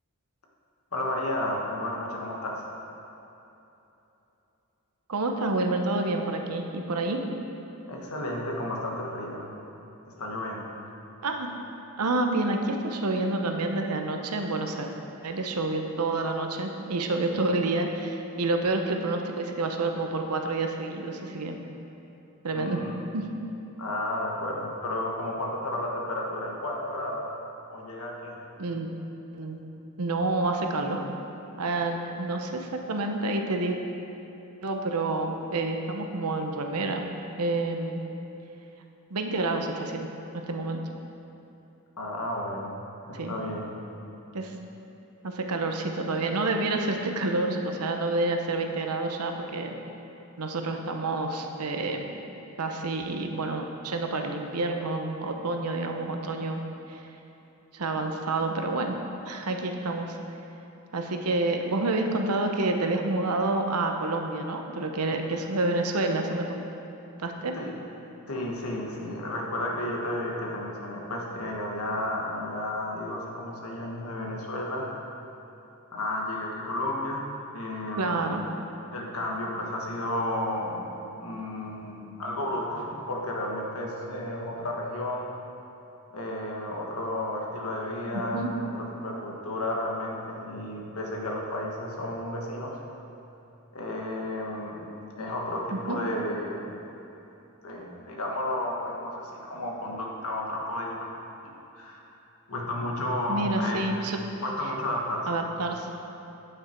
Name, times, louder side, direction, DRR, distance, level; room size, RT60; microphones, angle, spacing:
voice 1, 0.9-2.7 7.9-9.4 10.1-10.7 22.5-22.9 23.8-27.3 27.7-28.4 42.0-42.8 43.1-43.7 67.6-67.8 68.3-74.9 75.9-78.3 78.9-85.3 86.1-92.7 93.7-96.7 97.6-101.1 101.4-102.1 102.5-103.9 104.4-105.3, left 1 dB, 75° left, -1 dB, 1.4 m, -32 dB
voice 2, 5.1-7.2 11.2-11.6 12.0-14.9 15.2-21.6 22.4-22.8 23.1-23.3 28.6-28.9 29.3-29.6 30.0-31.0 31.6-33.8 34.6-37.0 37.4-38.0 39.1-40.1 40.3-40.8 43.1-43.3 44.3-44.5 45.2-49.7 50.4-52.2 52.6-56.6 56.9-57.0 57.7-58.9 59.3-60.2 60.9-66.6 67.2-67.5 78.0-78.4 88.1-88.5 95.7-96.0 103.3-104.3 105.3-105.9, right 2 dB, 85° right, 4 dB, 0.9 m, -28 dB
9.1 x 7.8 x 4.4 m, 3.0 s
head